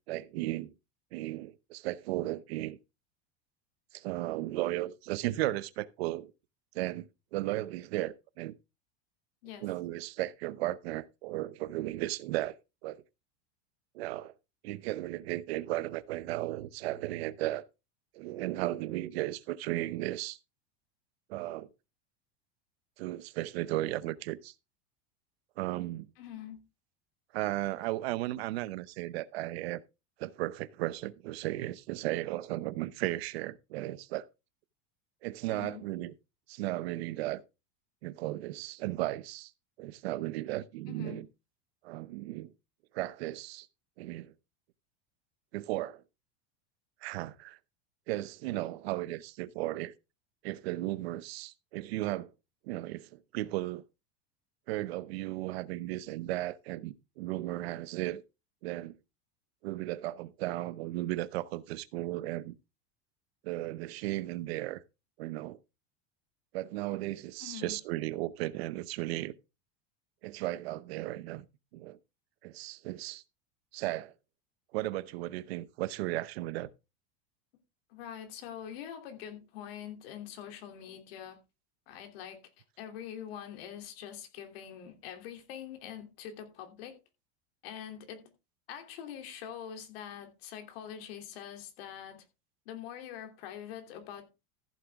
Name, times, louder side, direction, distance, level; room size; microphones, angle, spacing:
voice 1, 0.1-0.7 1.1-2.8 3.9-6.3 6.7-8.5 9.6-12.6 12.8-13.0 13.9-14.3 14.6-17.6 18.1-20.4 21.3-21.7 23.0-24.5 25.6-26.1 27.3-29.8 30.2-34.3 35.2-36.1 36.5-37.4 38.0-39.5 39.8-41.3 41.8-42.5 42.9-43.7 44.0-44.3 45.5-46.0 47.0-47.6 48.1-49.9 50.4-52.3 52.6-53.8 54.7-58.2 58.6-59.0 59.6-62.6 63.4-64.8 65.2-65.6 66.5-69.3 70.2-71.4 71.7-72.0 72.4-73.2 73.7-74.1 74.7-76.7, right 16 dB, 65° right, 0.8 m, -35 dB
voice 2, 26.2-26.6 35.5-35.8 40.9-41.2 67.4-67.7 77.9-81.4 81.9-82.5 82.8-87.0 87.6-88.3 88.7-92.2 92.6-94.3, left 9 dB, 60° left, 3.0 m, -44 dB
14.5 x 7.6 x 3.5 m
supercardioid pair, 170°, 33 cm